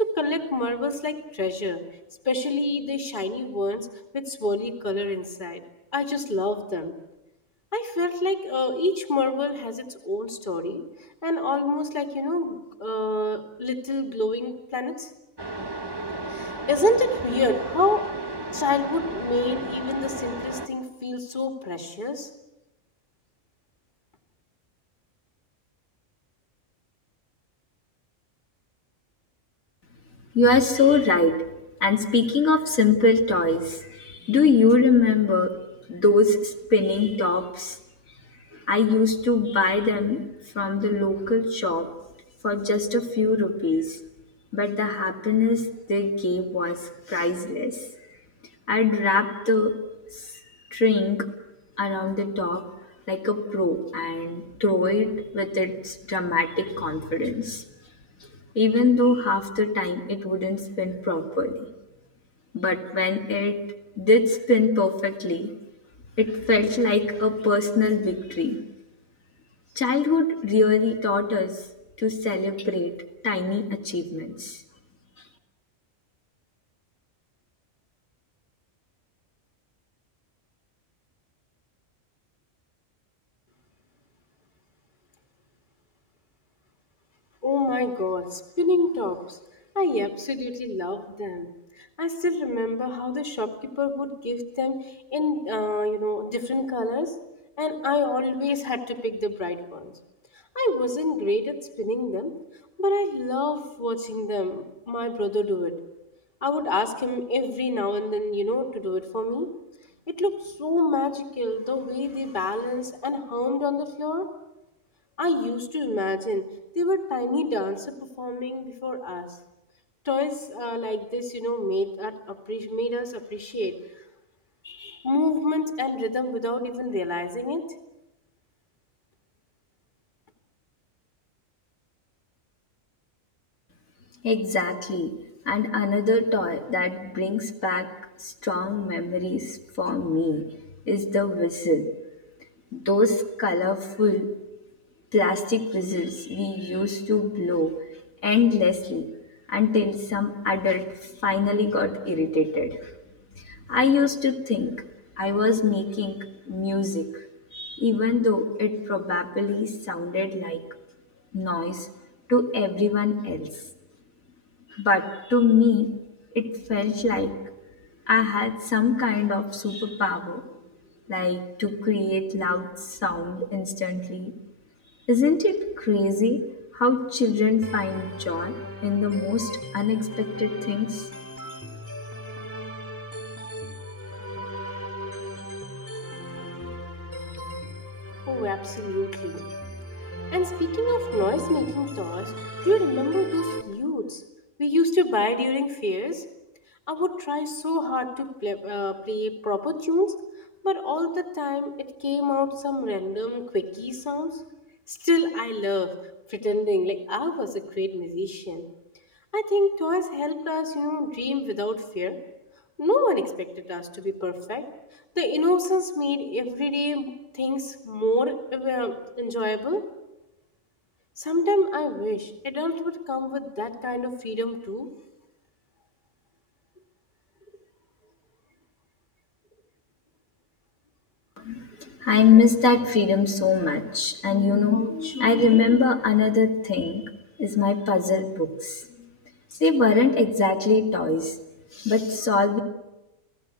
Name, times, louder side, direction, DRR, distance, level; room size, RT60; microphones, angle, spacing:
voice 1, 0.0-1.8 2.3-3.9 4.1-5.6 5.9-6.9 7.7-10.8 11.2-15.1 16.2-18.0 18.5-22.3 87.4-89.4 89.7-91.5 91.8-97.1 97.6-99.9 100.6-102.3 102.8-105.7 106.4-109.5 110.1-114.3 115.2-116.5 116.8-119.3 120.0-123.8 124.6-127.7 188.3-189.4 190.3-192.3 192.6-194.2 194.6-196.2 196.9-200.2 200.6-204.3 204.9-205.9 206.3-208.7 209.3-212.2 212.8-214.6 215.2-219.8 221.2-224.9, left 2 dB, 35° left, 5 dB, 2.5 m, -27 dB
sound 1, 15.4-20.7, right 2 dB, 20° right, 1.3 m, -34 dB
voice 2, 30.3-31.4 31.8-35.5 35.9-37.8 38.5-40.2 40.5-41.9 42.4-44.0 44.5-46.8 47.1-47.8 48.7-49.7 50.7-51.3 51.8-52.6 53.1-57.6 58.5-61.7 62.5-63.6 64.0-65.5 66.2-68.6 69.8-71.6 72.0-72.9 73.2-74.6 134.2-135.1 135.5-137.9 138.2-140.4 140.9-141.8 142.7-144.3 145.1-147.7 148.2-149.0 149.5-150.8 151.2-152.9 153.5-154.7 155.2-156.2 156.5-157.1 157.5-160.6 161.3-161.9 162.3-163.5 164.7-165.9 166.3-167.3 168.1-170.4 171.1-174.3 175.1-176.4 176.7-178.5 178.8-181.0 231.4-237.1 237.4-238.8 239.6-241.3 241.7-242.6, left 4 dB, 90° left, 2 dB, 2.8 m, -23 dB
sound 2, 177.6-193.6, equal, 10° left, 2.6 m, -36 dB
29.5 x 18.5 x 8.3 m, 0.98 s
omnidirectional pair, 1.4 m